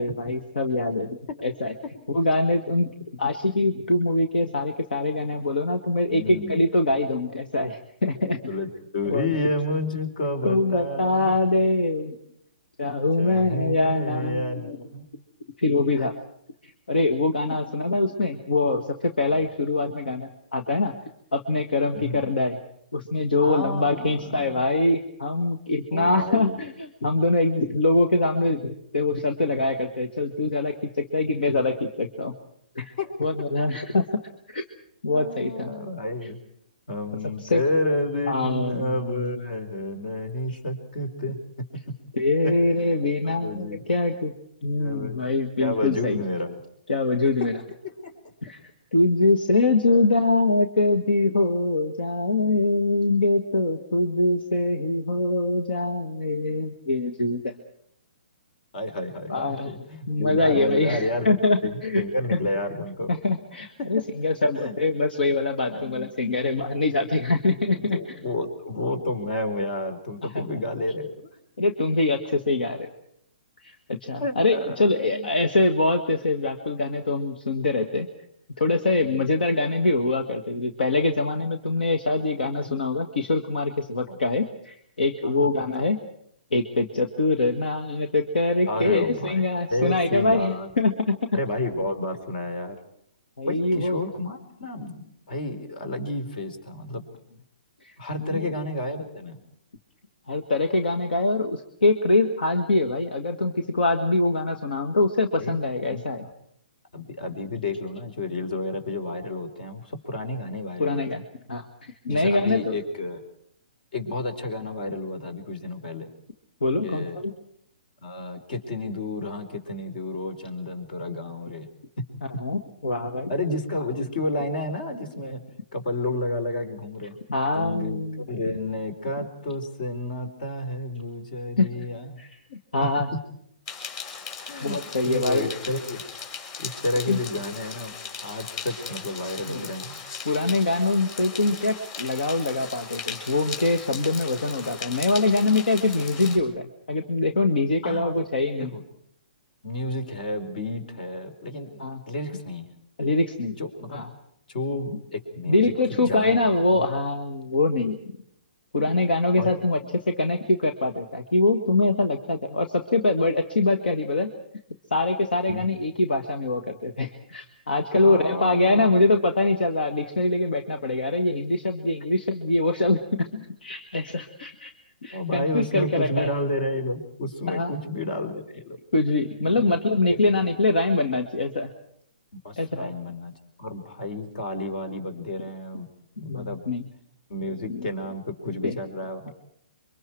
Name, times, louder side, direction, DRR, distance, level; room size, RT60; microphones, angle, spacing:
voice 1, 0.0-1.7 2.1-2.9 3.2-8.4 9.1-9.3 10.4-12.1 12.8-14.8 15.6-16.1 16.6-20.9 21.3-22.6 22.9-32.3 32.8-32.9 33.2-34.2 34.5-34.6 35.0-35.7 37.4-37.6 38.3-39.3 42.1-44.3 44.6-46.2 46.9-47.5 48.4-57.5 59.3-59.7 60.1-62.0 62.3-62.4 63.1-68.0 70.2-70.5 71.6-72.9 73.6-78.1 78.6-86.0 86.5-91.2 93.4-94.0 97.8-98.5 100.3-106.3 110.8-111.2 111.5-112.7 116.6-117.3 122.4-123.3 127.3-128.2 131.6-131.7 132.2-133.1 134.6-135.5 137.1-137.2 139.5-139.7 140.3-148.7 151.8-152.0 153.0-153.6 153.9-154.1 154.9-155.0 155.5-158.0 158.7-159.8 160.1-164.3 164.9-174.7 175.0-176.3 177.5-177.7 178.9-181.7 182.6-182.9 186.3-186.9 187.7-187.9 188.6-188.8, left 2 dB, 85° left, 5 dB, 1.8 m, -24 dB
voice 2, 6.1-6.6 8.5-11.3 13.2-15.1 16.0-16.1 19.3-19.4 21.9-22.3 23.4-24.6 25.9-26.6 32.8-33.1 35.1-36.4 36.9-41.4 42.4-43.8 44.8-45.2 45.6-46.6 47.8-48.1 49.9-50.1 58.7-61.3 61.6-63.2 63.8-63.9 64.6-64.8 65.7-66.1 67.7-71.1 74.2-75.3 78.9-79.3 82.6-82.7 84.1-84.2 85.2-85.7 88.7-90.7 91.3-92.8 93.5-97.0 98.0-99.4 105.4-105.6 105.9-106.0 106.9-111.0 112.1-113.2 113.9-116.1 116.8-117.2 118.0-121.7 123.3-125.4 125.7-127.2 127.5-132.2 134.4-134.8 135.0-136.0 136.6-137.9 138.2-140.0 147.8-148.3 148.6-148.8 149.6-152.7 153.6-154.0 154.5-156.8 159.4-159.6 165.5-165.8 167.9-168.9 175.1-178.8 179.6-179.8 180.1-180.2 182.4-183.3 183.6-185.9 186.2-186.6 187.3-189.3, left 2 dB, 65° left, 9 dB, 4.4 m, -31 dB
sound 1, 133.7-146.4, left 5 dB, 35° left, 3.9 m, -38 dB
29.0 x 24.0 x 4.7 m, 0.70 s
hypercardioid pair, 145°, 5 cm